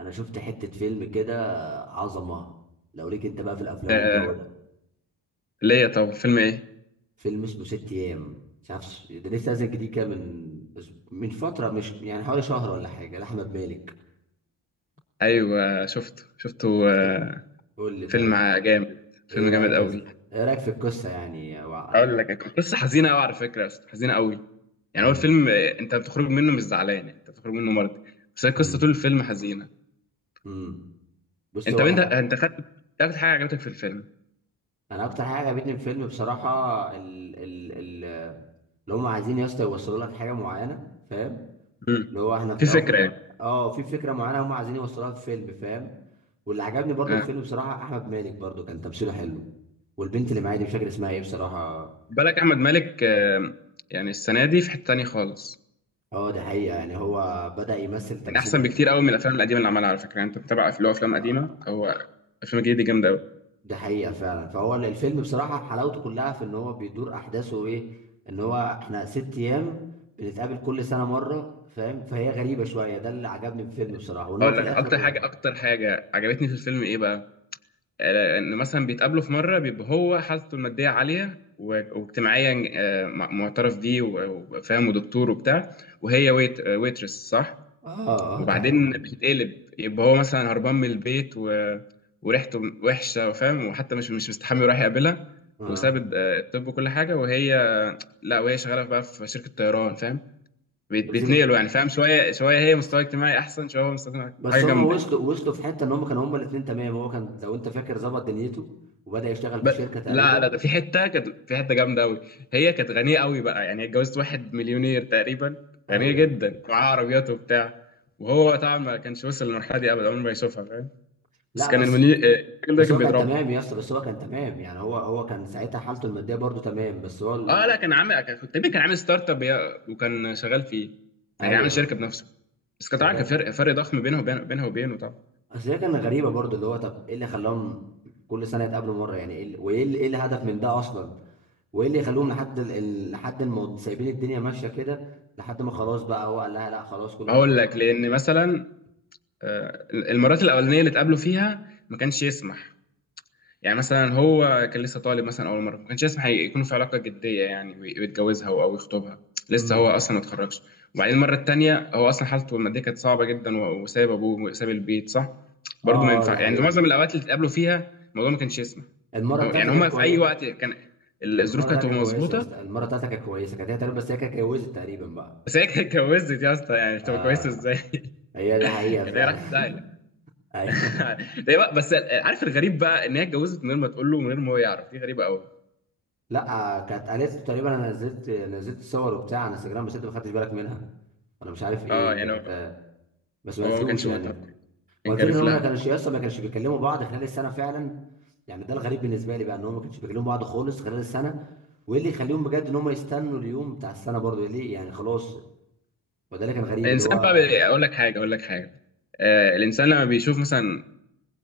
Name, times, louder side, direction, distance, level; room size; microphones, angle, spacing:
voice 1, 0.0-2.5 2.9-4.5 7.2-8.3 8.7-13.8 16.8-16.9 17.8-18.4 19.3-19.9 20.3-22.0 25.0-25.3 28.6-28.8 30.4-30.7 31.5-32.1 34.9-38.4 38.9-40.8 41.1-41.4 42.1-43.1 43.4-45.9 46.5-49.4 50.0-51.9 56.1-58.7 63.6-67.8 68.3-69.8 70.2-71.5 71.7-75.1 87.8-88.8 95.6-95.9 101.0-101.4 104.4-108.7 109.1-110.5 115.9-116.3 121.5-121.9 122.8-127.6 131.4-131.8 133.0-133.2 135.5-137.8 138.3-141.1 141.7-145.0 145.4-147.4 159.5-159.8 165.8-166.7 169.1-170.2 171.4-175.3 177.0-177.5 178.3-179.7 180.5-180.9 181.3-181.4 186.3-190.8 191.4-192.7 193.4-194.3 195.1-197.9 198.5-201.3 201.9-205.3 206.3-207.5, right 2 dB, 15° right, 3.8 m, -28 dB
voice 2, 3.9-4.3 5.6-6.6 15.2-16.1 16.4-17.4 18.1-18.8 19.3-20.0 21.9-24.4 24.9-27.1 27.4-27.9 28.4-29.7 31.7-32.5 33.0-34.0 41.9-42.1 42.6-43.1 47.1-47.3 52.1-53.5 53.9-55.5 58.3-62.1 62.4-63.2 74.4-77.2 78.0-85.7 86.0-87.5 88.4-91.8 92.2-95.2 95.7-98.0 98.2-100.2 100.9-104.9 109.6-109.8 110.1-115.6 115.9-117.7 118.2-120.9 121.7-123.3 127.5-130.9 131.4-132.2 132.8-135.1 147.3-148.7 149.4-151.6 151.9-152.7 153.6-159.2 159.5-160.6 160.9-165.3 165.6-167.9 168.1-168.7 169.4-170.7 171.2-172.4 175.5-177.9 178.6-179.7 180.7-185.4 191.9-192.4 193.6-194.2 195.0-195.6 206.8-208.7 209.2-210.8, left 4 dB, 20° left, 1.1 m, -22 dB
20.5 x 15.5 x 8.9 m
cardioid pair, 65°, 46 cm